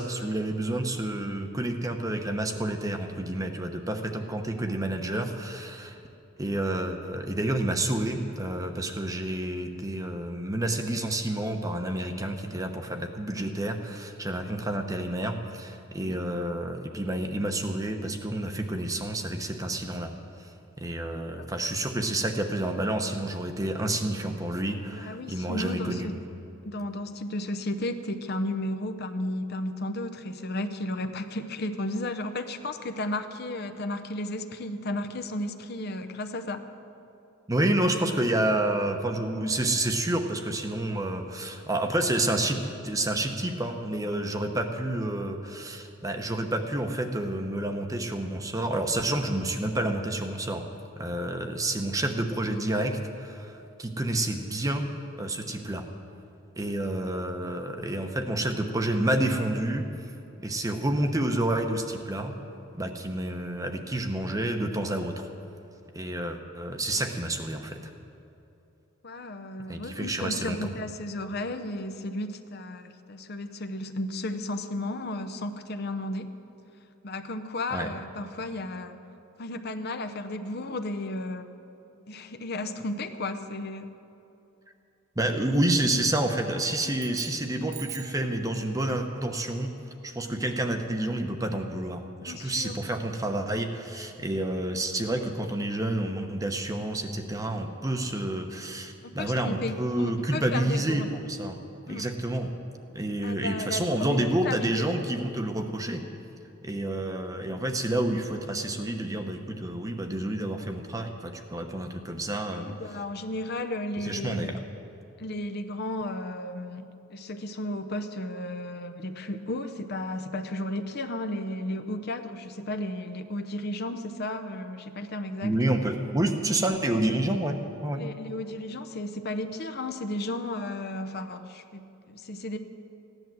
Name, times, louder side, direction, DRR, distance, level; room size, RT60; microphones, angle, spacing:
voice 1, 0.0-6.0 6.4-20.1 20.4-20.5 20.8-26.1 37.5-50.7 51.0-54.9 55.2-55.9 56.6-59.9 60.4-62.3 62.8-65.3 65.9-67.9 69.7-70.6 77.7-77.9 85.2-89.7 90.0-101.6 101.9-102.5 102.9-106.0 106.6-112.7 114.0-114.6 125.4-128.1, right 1 dB, 15° right, 5 dB, 0.9 m, -29 dB
voice 2, 25.0-26.1 26.7-36.7 69.0-76.3 77.0-79.0 79.4-81.5 82.1-83.9 86.8-87.0 92.3-92.8 98.1-98.2 99.0-101.1 101.9-102.0 103.2-104.8 112.5-114.5 115.2-125.7 128.0-132.6, left 1 dB, 50° left, 9 dB, 0.7 m, -34 dB
sound 1, 86.9-88.3, right 14 dB, 85° right, 0.7 m, -43 dB
15.5 x 11.0 x 7.6 m, 2.8 s
head